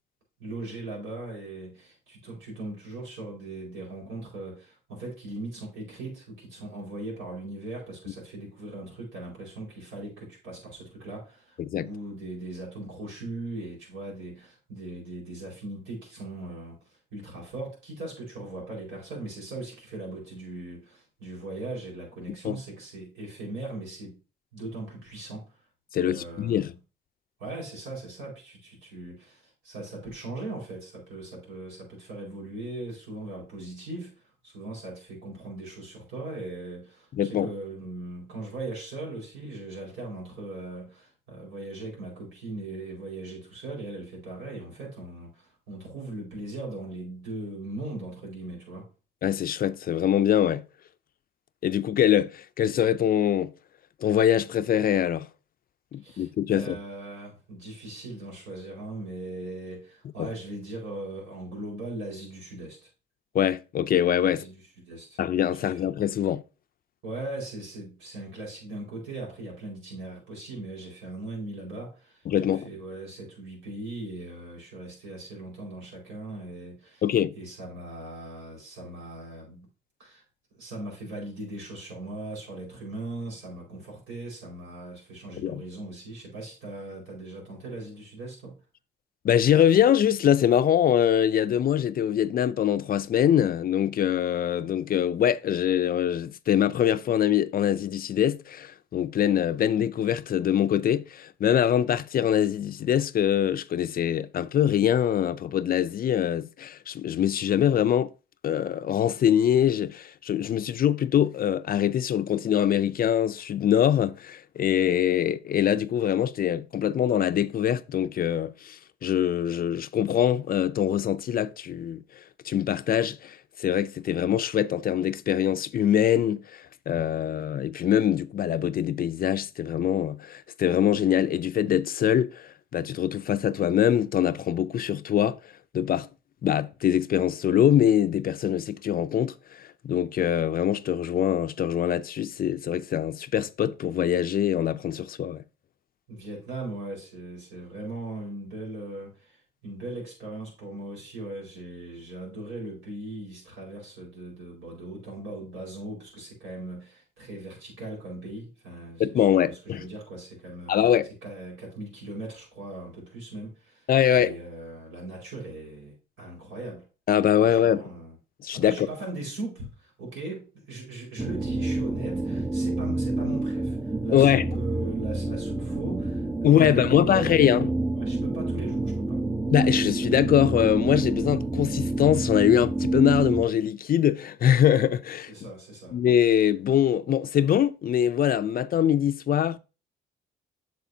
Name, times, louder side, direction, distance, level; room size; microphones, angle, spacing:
voice 1, 0.4-24.2 24.5-25.6 26.0-26.8 27.4-48.9 56.0-62.9 64.2-65.2 65.6-65.8 67.0-77.0 77.3-79.7 80.0-80.2 80.6-88.6 146.1-160.9 161.2-166.9 167.4-168.1 168.5-177.7 177.9-179.3 185.3-186.0, right 2 dB, 80° right, 4.6 m, -39 dB
voice 2, 11.6-11.9 22.4-22.6 25.9-26.7 37.2-37.5 49.2-50.7 51.6-53.5 54.0-55.3 55.9-56.7 60.2-60.3 63.3-64.4 65.2-66.4 72.3-72.7 77.0-77.3 85.4-85.6 89.2-108.1 108.4-122.0 122.4-135.4 135.7-136.1 136.4-145.4 159.0-159.8 160.7-161.1 163.9-164.3 167.1-167.9 168.4-168.9 174.1-174.5 176.4-177.7 179.5-185.3 185.9-189.6, left 10 dB, 50° left, 0.4 m, -23 dB
sound 1, 171.2-183.4, right 2 dB, 10° right, 0.4 m, -28 dB
8.2 x 6.5 x 2.7 m
cardioid pair, 90°, 20 cm